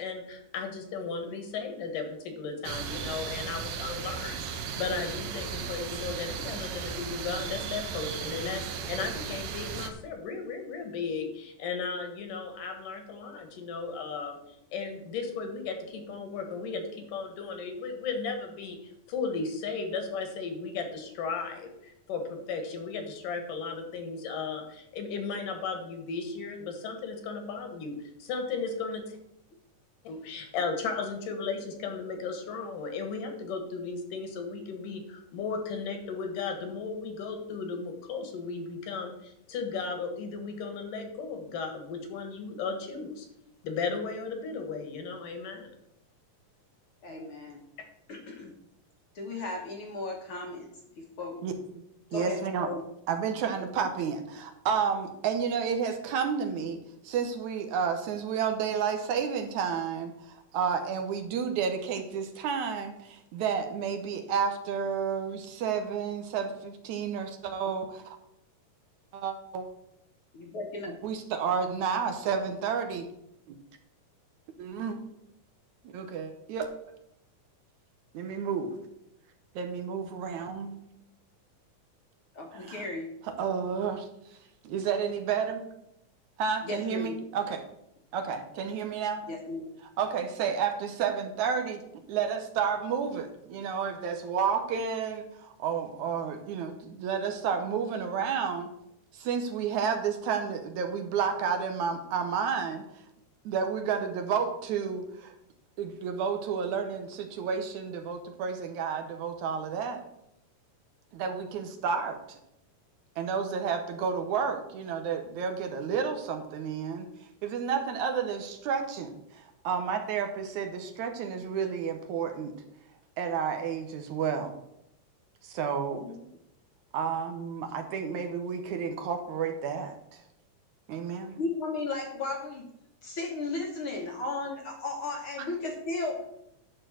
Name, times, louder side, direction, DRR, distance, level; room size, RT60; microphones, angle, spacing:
voice 1, 0.0-18.8 19.1-27.9 28.2-29.0 30.0-43.3 43.6-45.7, left 4 dB, 75° left, 5 dB, 3.1 m, -35 dB
sound 1, 2.6-9.9, right 6 dB, 90° right, 2.6 m, -36 dB
voice 2, 47.0-47.6 48.1-48.5 49.2-50.7 51.0-51.5 52.1-52.8 70.3-71.0 82.3-83.1 86.6-87.2 89.3-89.7 125.9-126.3 131.4-132.7 133.0-136.2, left 3 dB, 55° left, 1 dB, 1.7 m, -35 dB
voice 3, 52.1-52.7 53.1-56.8 57.0-68.2 69.1-69.7 71.0-73.1 73.5-73.6 74.6-75.0 75.8-76.7 78.1-78.7 79.6-80.8 82.5-82.8 83.2-84.1 84.6-85.6 86.4-87.6 88.1-89.2 90.0-91.8 92.1-98.7 99.1-102.8 103.5-105.3 105.8-110.0 111.1-112.4 113.2-117.1 117.4-122.5 123.2-124.6 125.4-126.0 126.9-130.2 130.9-131.4, right 6 dB, 70° right, 6 dB, 2.1 m, -31 dB
11.5 x 4.5 x 7.5 m, 0.79 s
omnidirectional pair, 3.8 m